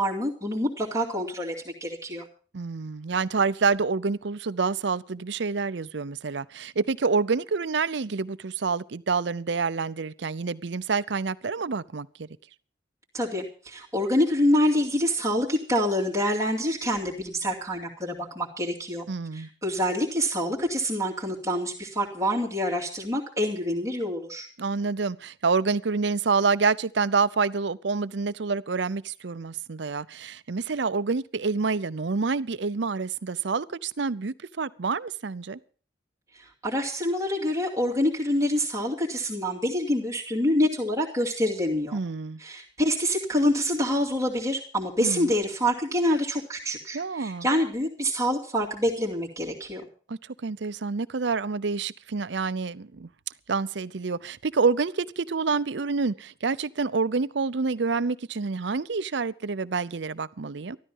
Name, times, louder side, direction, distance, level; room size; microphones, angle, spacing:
voice 1, 0.0-2.2 13.1-19.1 19.3-24.5 36.3-42.0 42.4-49.8, equal, 15° right, 2.5 m, -26 dB
voice 2, 2.5-12.3 19.1-19.5 24.6-35.6 41.9-42.4 45.0-45.3 46.9-47.5 50.1-53.1 53.5-60.8, right 4 dB, 70° right, 0.6 m, -27 dB
13.5 x 13.0 x 5.5 m
head